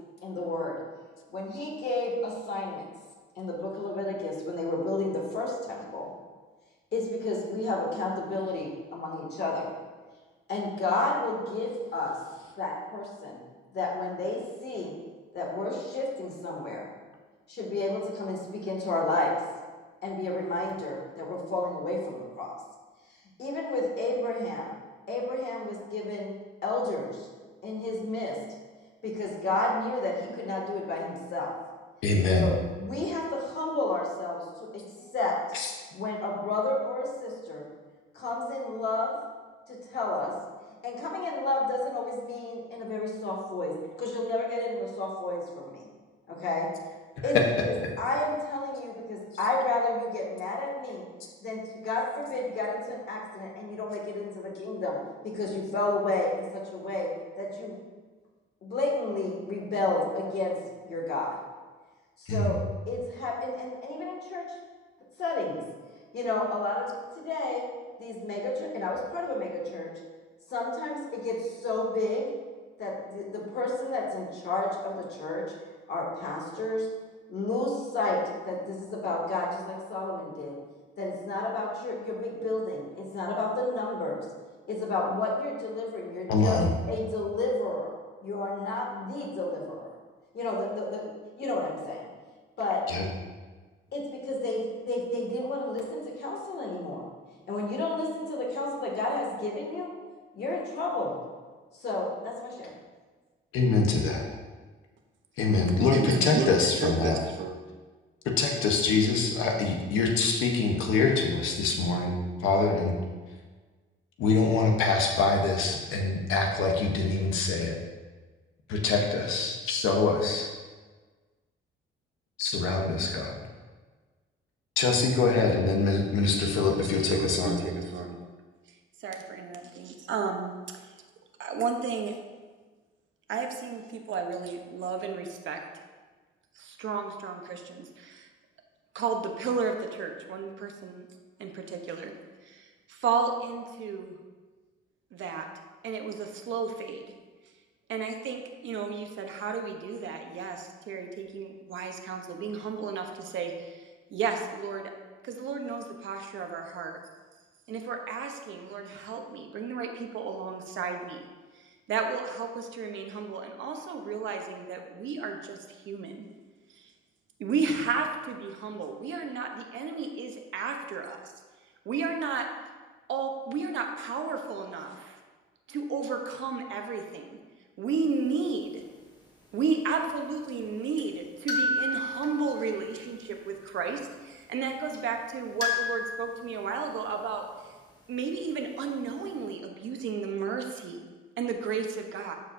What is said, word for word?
in the Word. When he gave assignments in the book of Leviticus, when they were building the first temple, is because we have accountability among each other. And God will give us that person that when they see that we're shifting somewhere, should be able to come and speak into our lives and be a reminder that we're falling away from the cross. Even with Abraham, Abraham was given elders in his midst because God knew that he could not do it by himself. Amen. So we have to humble ourselves to accept when a brother or a sister comes in love to tell us, and coming in love doesn't always mean in a very soft voice, because you'll never get it in a soft voice from me, okay? It's, I am telling you because I'd rather you get mad at me than, God forbid, you got into an accident and you don't make it into the kingdom because you fell away in such a way that you blatantly rebelled against your God. So it's happened, and, and even in church settings, you know, a lot of today, these mega church, and I was part of a mega church, sometimes it gets so big that the, the person that's in charge of the church, our pastors, lose sight that this is about God, just like Solomon did, that it's not about your, your big building, it's not about the numbers, it's about what you're delivering. You're just a deliverer. You are not the deliverer. You know, the, the, the you know what I'm saying. But it's because they, they, they didn't want to listen to counsel anymore. And when you don't listen to the counsel that God has given you, you're in trouble. So that's my share. Amen to that. Amen. Lord, protect us from that. Protect us, Jesus. Uh, you're speaking clear to us this morning, Father, and we don't want to pass by this and act like you didn't even say it. Protect us. Show us. Surround us, God. Chelsea, go ahead, and then Minister Philip, if you'll take us on. Take us on. Sorry for interrupting. Um, one thing, I have seen people I really love and respect, strong, strong Christians, called the pillar of the church, one person in particular, fall into that, and it was a slow fade. And I think, you know, you said, how do we do that? Yes, Terry, taking wise counsel, being humble enough to say, yes, Lord, because the Lord knows the posture of our heart. And if we're asking, Lord, help me, bring the right people alongside me, that will help us to remain humble, and also realizing that we are just human. We have to be humble. We are not, the enemy is after us. We are not all, we are not powerful enough to overcome everything. We need, we absolutely need to be in humble relationship with Christ. And that goes back to what the Lord spoke to me a while ago about maybe even unknowingly abusing the mercy and the grace of God.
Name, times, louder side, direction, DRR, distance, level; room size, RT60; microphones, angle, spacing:
voice 1, 0.2-0.8 1.3-2.9 3.4-6.1 6.9-9.7 10.5-12.1 12.6-13.4 13.7-14.9 15.3-16.9 17.5-19.3 20.0-22.5 23.4-24.7 25.1-26.3 26.6-27.3 27.6-28.3 29.0-31.5 32.4-34.4 34.7-34.8 35.1-35.3 35.9-37.7 38.1-39.2 39.7-40.3 40.8-43.7 44.0-45.9 46.3-46.7 47.2-47.4 47.6-51.0 51.4-55.0 55.2-57.1 57.4-57.7 58.6-60.6 60.8-61.3 62.2-62.6 62.9-64.4 65.2-65.6 66.1-67.6 68.0-69.9 70.5-72.3 72.8-75.4 75.9-76.9 77.3-78.2 78.4-80.5 81.0-84.2 84.7-86.6 86.9-87.9 88.2-89.9 90.3-91.1 91.4-92.0 92.6-92.8 93.9-97.0 97.5-99.9 100.3-101.1 101.8-102.7, left 2 dB, 55° left, -2 dB, 2.4 m, -31 dB
voice 2, 32.0-32.5 35.0-35.1 35.5-35.7 47.3-47.4 62.3-62.5 86.3-86.7 92.9-93.0 103.5-104.2 105.4-107.2 108.2-113.0 114.2-117.8 118.7-120.5 122.4-123.3 124.8-127.6, left 4 dB, 90° left, 1 dB, 1.0 m, -25 dB
voice 3, 105.7-107.5 126.3-128.2 129.0-130.9 131.4-132.2 133.3-135.6 136.5-138.3 138.9-141.1 141.4-142.1 142.4-144.2 145.1-145.5 145.8-147.1 147.9-154.9 155.2-157.0 157.7-161.3 161.6-166.3 166.7-166.8 167.4-171.3 171.8-172.5 173.1-175.2 175.7-177.4 177.8-178.8 179.5-187.5 188.1-191.0 191.4-192.3, right 5 dB, 75° right, 4 dB, 0.9 m, -33 dB
sound 1, 179.7-179.8 181.0-181.1 181.5-182.9 184.9-185.0 185.6-186.5, left 2 dB, 20° left, 1.6 m, -30 dB
12.5 x 4.8 x 2.7 m, 1.4 s
cardioid pair, 90°, 20 cm